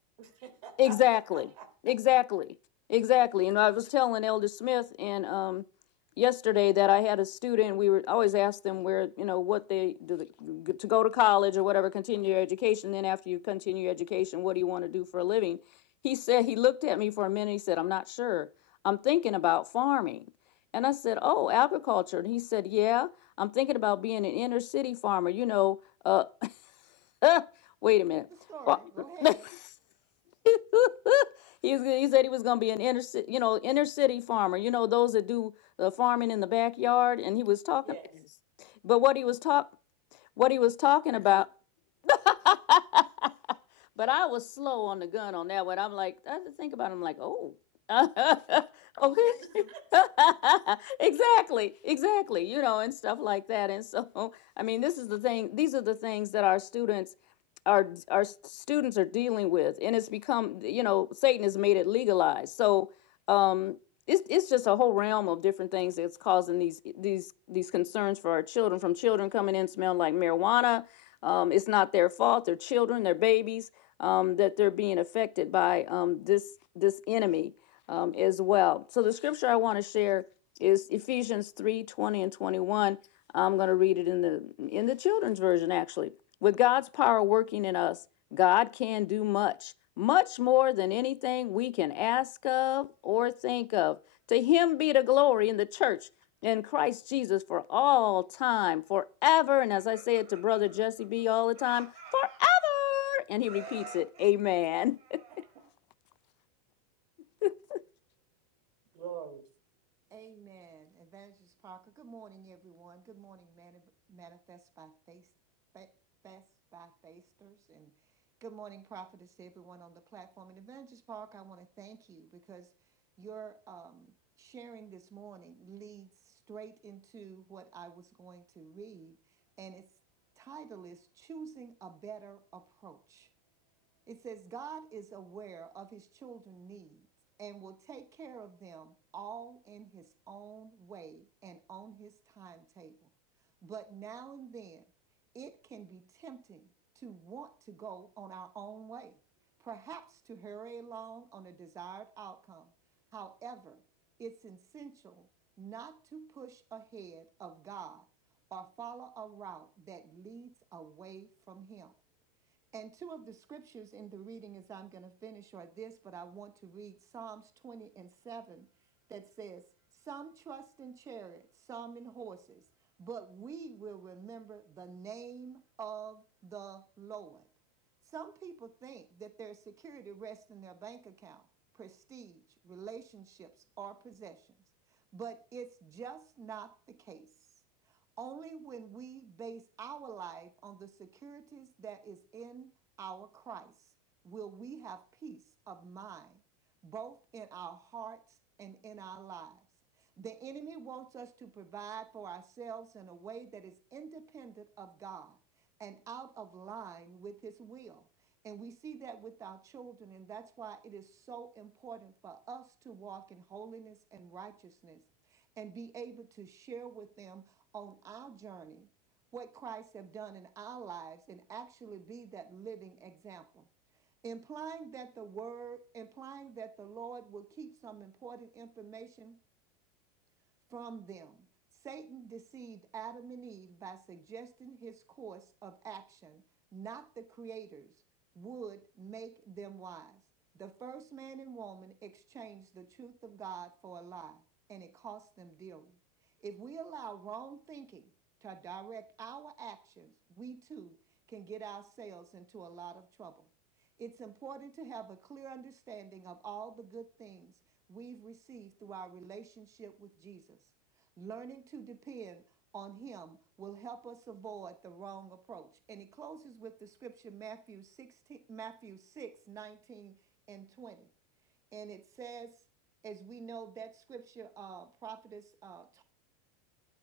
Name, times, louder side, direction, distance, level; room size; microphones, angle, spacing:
voice 1, 0.2-1.7 37.8-38.1 49.0-49.3 49.7-49.8 108.9-109.4, right 8 dB, 70° right, 3.6 m, -44 dB
voice 2, 0.8-1.5 1.8-2.6 2.9-5.6 6.2-15.6 16.0-18.5 18.8-20.3 20.7-23.1 23.4-25.8 26.0-26.5 27.2-27.5 27.8-28.3 28.7-28.8 29.2-29.4 30.4-31.3 31.6-35.5 35.8-37.9 38.8-39.7 40.4-41.5 42.0-43.6 44.0-47.5 47.9-48.7 49.0-49.6 49.9-57.1 57.7-62.9 63.3-63.8 64.1-70.9 71.2-73.7 74.0-76.4 76.8-77.5 77.9-80.3 80.6-83.0 83.3-86.1 86.4-88.0 88.3-94.0 94.3-96.0 96.4-105.2 107.4-107.8, left 15 dB, 85° left, 0.6 m, -27 dB
voice 3, 28.3-29.4 110.1-115.3 115.7-115.9 116.2-116.5 116.7-117.9 118.4-122.7 123.2-129.2 129.6-129.9 130.4-133.3 134.1-137.1 137.4-143.1 143.6-144.8 145.3-146.7 146.9-149.2 149.6-152.7 153.1-153.8 154.2-155.3 155.6-158.1 158.5-161.9 162.7-168.7 169.1-169.7 169.9-172.6 173.0-177.5 178.0-181.5 181.7-184.5 184.9-187.3 187.9-192.7 193.0-193.9 194.2-196.4 196.8-199.7 200.0-205.4 205.8-208.1 208.4-218.9 219.3-223.7 224.2-229.4 230.7-231.5 231.7-236.4 236.7-238.0 238.3-240.2 240.5-244.4 244.7-246.0 246.2-248.1 248.4-251.0 251.3-253.5 254.0-257.5 257.9-260.6 261.0-262.4 262.7-270.2 270.5-271.1 271.7-272.6 273.0-276.0, right 6 dB, 15° right, 0.8 m, -47 dB
Laughter, 99.5-101.2 101.5-103.0 103.4-105.7, right 7 dB, 30° right, 3.8 m, -48 dB
15.0 x 11.5 x 3.7 m
supercardioid pair, 160°, 21 cm